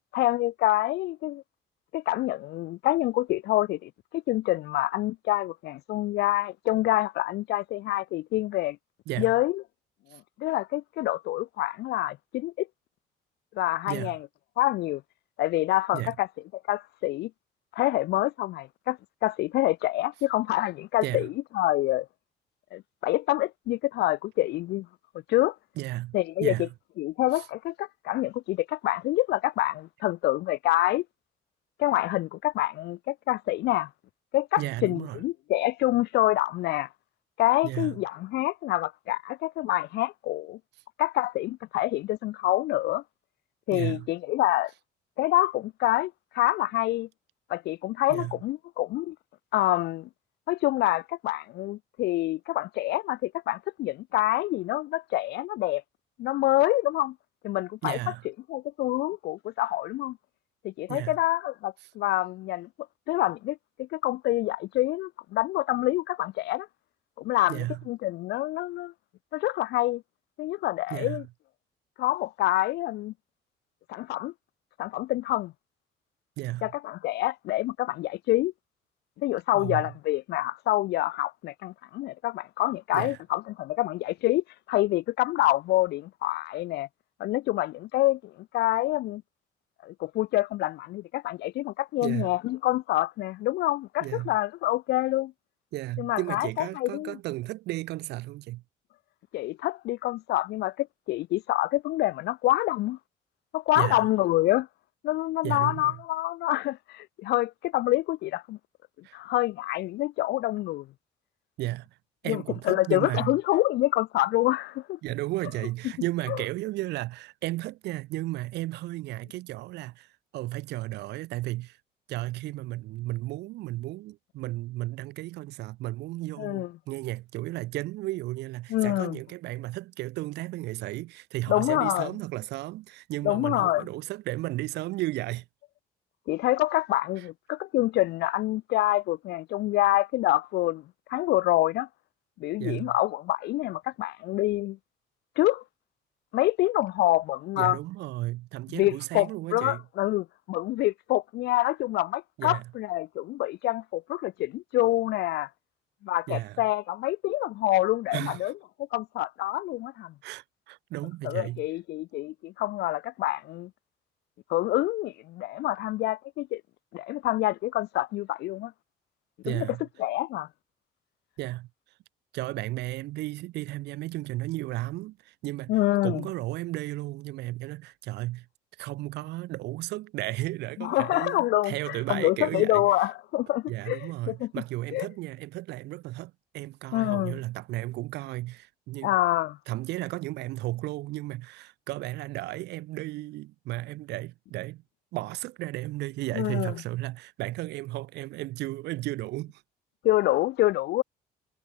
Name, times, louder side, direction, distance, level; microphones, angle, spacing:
voice 1, 0.1-1.4 1.9-8.8 9.2-9.6 10.1-12.7 13.5-14.2 14.6-15.0 15.4-16.3 16.5-17.3 17.7-22.1 22.7-24.9 25.3-25.5 26.1-26.7 27.0-31.0 31.8-33.9 34.3-36.9 37.4-40.6 41.0-43.0 43.7-44.7 45.2-47.1 47.5-49.1 49.5-50.1 50.5-55.8 56.2-57.1 57.4-58.0 58.5-60.2 60.6-62.7 63.1-66.7 67.2-68.9 69.3-70.0 70.4-71.2 72.0-73.1 73.9-74.3 74.8-75.5 76.6-78.5 79.2-86.9 87.2-89.2 89.8-95.3 96.0-97.2 99.3-103.0 103.5-104.7 105.0-108.6 109.1-110.9 112.3-115.0 116.3-116.4 126.4-126.7 128.7-129.2 131.5-132.1 133.2-133.9 136.3-140.8 141.1-141.9 142.4-144.8 145.4-145.6 146.3-147.8 148.7-155.5 156.0-158.5 158.9-160.1 161.2-163.7 164.5-166.6 166.9-168.7 169.5-169.7 170.0-170.5 175.7-176.3 180.8-184.5 184.9-185.1 186.9-187.4 189.0-189.6 196.3-196.8 200.0-201.0, left 16 dB, 75° left, 1.5 m, -26 dB
voice 2, 13.9-14.2 15.9-16.1 21.0-21.3 25.8-26.7 27.3-27.4 34.6-35.2 37.6-38.0 43.7-44.1 48.1-48.4 57.8-58.3 60.9-61.2 67.5-67.8 70.9-71.3 76.4-76.7 79.5-79.9 82.9-83.2 92.0-92.3 94.0-94.4 95.7-98.6 103.8-104.1 105.4-106.0 109.0-109.2 111.6-111.9 112.2-113.4 115.0-121.8 122.1-135.4 142.6-142.9 147.6-149.8 152.4-152.7 156.3-156.6 158.1-158.5 160.2-161.6 169.4-169.8 171.4-171.7 172.3-175.8 176.0-178.5 178.8-182.8 183.7-189.1 189.7-194.8 195.1-199.6, right 18 dB, 85° right, 4.7 m, -34 dB
cardioid pair, 110°, 17 cm